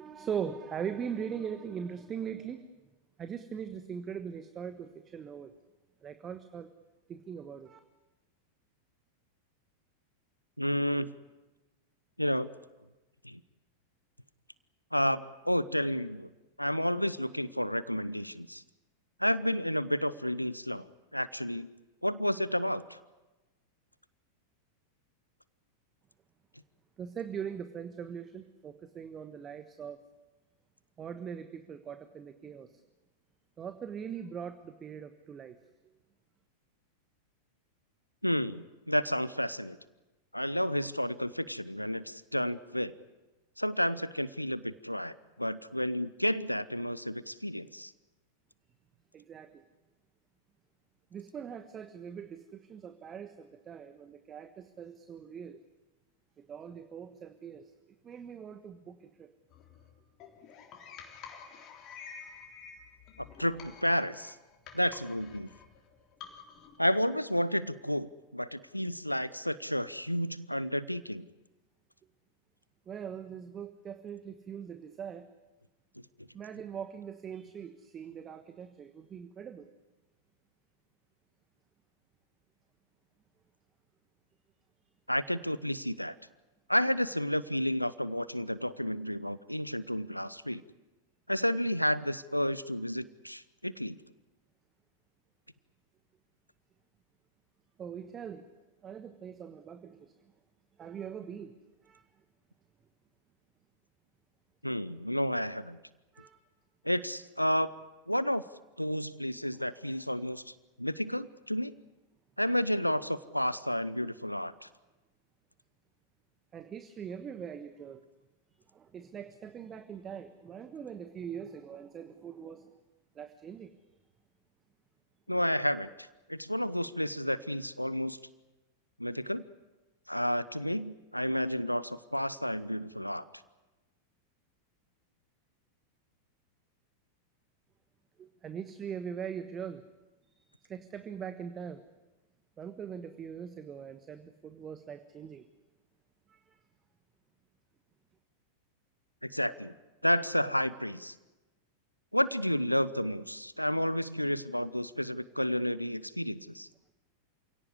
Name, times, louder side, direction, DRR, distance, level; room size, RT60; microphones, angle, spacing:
voice 1, 0.0-2.7 3.2-5.5 6.0-6.7 7.1-7.8 27.0-30.0 31.0-32.7 33.6-35.6 49.1-49.6 51.1-55.6 56.4-57.7 58.0-59.3 72.9-75.3 76.3-79.7 97.8-98.5 98.8-100.1 100.8-101.5 101.8-102.0 106.1-106.4 116.5-118.0 118.7-122.8 123.1-123.7 138.2-139.8 140.4-141.8 142.6-145.5 146.3-146.6, right 7 dB, 25° right, 10 dB, 1.3 m, -41 dB
voice 2, 10.6-11.2 12.2-12.5 13.2-13.4 14.9-16.3 16.6-18.6 19.2-20.9 21.1-21.7 22.0-23.0 38.2-39.8 40.3-42.9 43.6-47.9 63.4-64.3 64.7-65.5 66.8-71.3 85.1-86.1 86.7-90.6 91.3-94.0 104.6-105.8 106.8-107.7 108.1-108.4 108.8-111.7 112.4-114.7 125.3-128.2 129.0-129.4 130.1-133.2 149.2-149.7 150.0-151.1 152.1-156.7, equal, 90° left, 18 dB, 0.8 m, -31 dB
sound 1, 59.5-66.8, left 6 dB, 35° left, 3.7 m, -50 dB
28.0 x 17.5 x 9.7 m, 1.1 s
figure-of-eight pair, 90°, 0 cm